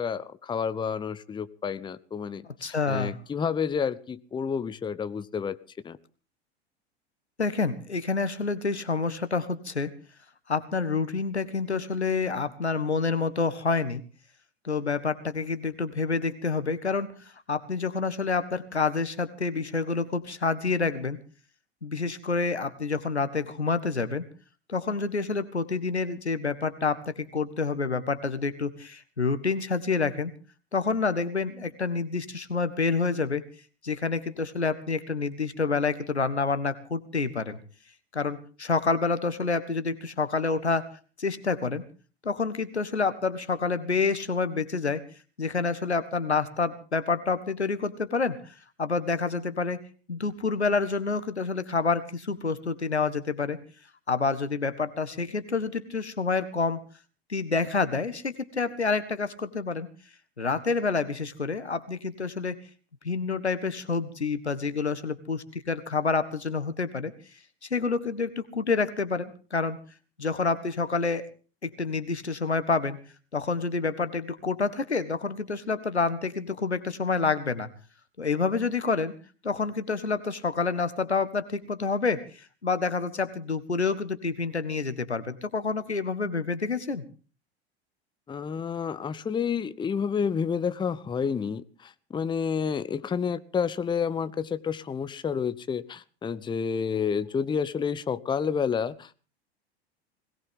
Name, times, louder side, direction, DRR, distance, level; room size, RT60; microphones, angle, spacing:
voice 1, 0.0-5.6 5.8-6.0 88.3-99.1, left 6 dB, 15° left, 15 dB, 0.9 m, -30 dB
voice 2, 2.6-3.1 7.4-9.9 10.5-14.0 14.6-17.2 17.5-21.2 21.8-24.3 24.7-30.3 30.7-33.4 33.8-37.6 38.1-40.9 41.2-41.8 42.2-45.0 45.4-49.8 50.1-53.6 54.1-56.8 57.3-59.9 60.4-62.6 63.0-67.1 67.7-69.8 70.2-71.2 71.6-73.0 73.3-77.7 78.2-79.1 79.4-87.0, left 4 dB, 85° left, 12 dB, 1.6 m, -28 dB
21.0 x 18.5 x 3.7 m, 0.39 s
figure-of-eight pair, 85°, 32 cm